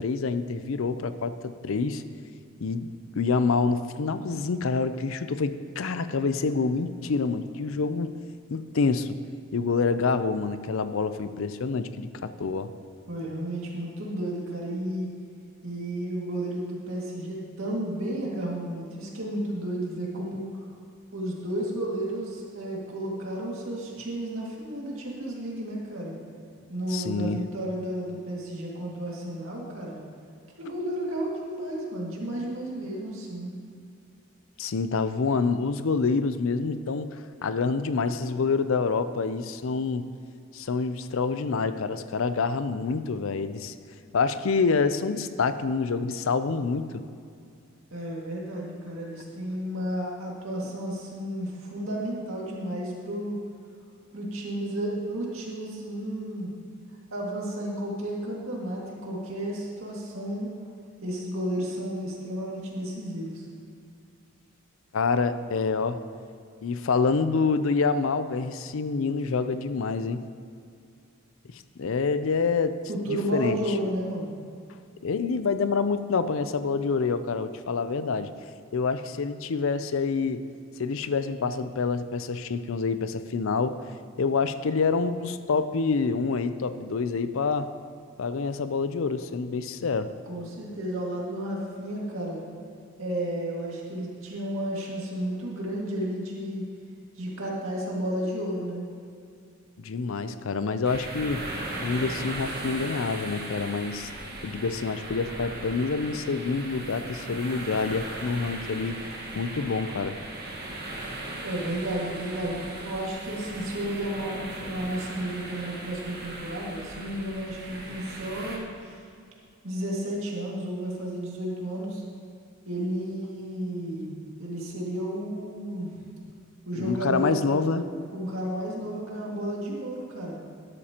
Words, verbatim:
três, a Inter virou para quatro a três e o Yamal no finalzinho, cara, a hora que ele chutou, foi, caraca, vai ser gol. Mentira, mano, que jogo intenso. E o goleiro agarrou, mano, aquela bola foi impressionante que ele catou, ó. Foi realmente muito doido, cara, e, e o goleiro do P S G também agarrou muito. Isso que é muito doido, ver como os dois goleiros é, colocaram seus times na final da Champions League, né, cara? No, Sim. Na vitória da, do P S G contra o Arsenal, cara, que o goleiro agarrou demais, mano, demais, demais mesmo, sim. Sim, tá voando. Os goleiros mesmo estão agarrando demais. Esses goleiros da Europa aí são, são extraordinários, cara. Os caras agarram muito, velho. Eles, eu acho que é, são destaque no jogo, eles salvam muito. É verdade, cara. Eles têm uma atuação assim, fundamental demais pro, pro time, pro time assim, avançar em qualquer campeonato, em qualquer situação. Esses goleiros são extremamente decisivos. Cara, é, ó. E falando do, do Yamal, velho, esse menino joga demais, hein? É, ele é Futuro bola de ouro, né, diferente. mano? Ele vai demorar muito não pra ganhar essa bola de ouro aí, ó, cara. Vou te falar a verdade. Eu acho que se ele tivesse aí. Se eles tivessem passado pela, pra essa Champions aí, pra essa final, eu acho que ele era um dos top um aí, top dois aí pra, pra ganhar essa bola de ouro, sendo bem sincero. Com certeza, ao lado do Rafinha, cara, é, eu acho que ele tinha uma chance muito grande ali de, de catar essa bola de ouro, né? Demais, cara. Mas eu acho que ainda assim o Rafinha ganhava, né, cara? Mas eu digo assim, eu acho que ele ia ficar pelo menos ali em segundo lugar, terceiro lugar. Ele ia ficar num ranking ali muito bom, cara. É verdade, é verdade. Eu acho que assim, se eu Yamal continuar nesse nível na próxima temporada, assim, eu acho que ele tem só dezessete anos, ou vai fazer dezoito anos, ele, ele seria o, o, o Um cara mais jogador, novo, né? o cara mais novo a ganhar a bola de ouro, cara.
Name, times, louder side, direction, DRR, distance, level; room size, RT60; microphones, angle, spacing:
voice 1, 0.0-2.0 2.6-2.9 3.2-8.1 8.5-9.2 9.5-12.7 26.9-27.4 34.6-40.0 40.5-43.7 44.1-47.0 64.9-66.0 66.6-70.2 71.5-72.8 73.1-73.6 75.0-78.3 78.7-80.4 80.8-83.8 84.2-87.7 88.2-90.1 99.8-101.4 101.8-109.0 109.3-110.2 126.8-127.9, left 4 dB, 70° left, 12 dB, 0.5 m, -27 dB
voice 2, 13.1-15.1 15.6-20.5 21.1-26.2 26.7-30.0 30.6-33.6 47.9-53.4 54.1-56.5 57.1-60.5 61.0-63.5 72.9-74.3 90.3-92.4 93.0-96.7 97.1-98.9 111.4-119.0 119.6-122.0 122.6-126.0 126.7-127.3 128.1-130.4, right 1 dB, 70° right, -3 dB, 2.2 m, -32 dB
sound 1, 100.8-118.6, right 2 dB, 50° right, 1.5 m, -38 dB
12.0 x 11.0 x 2.9 m, 2.3 s
head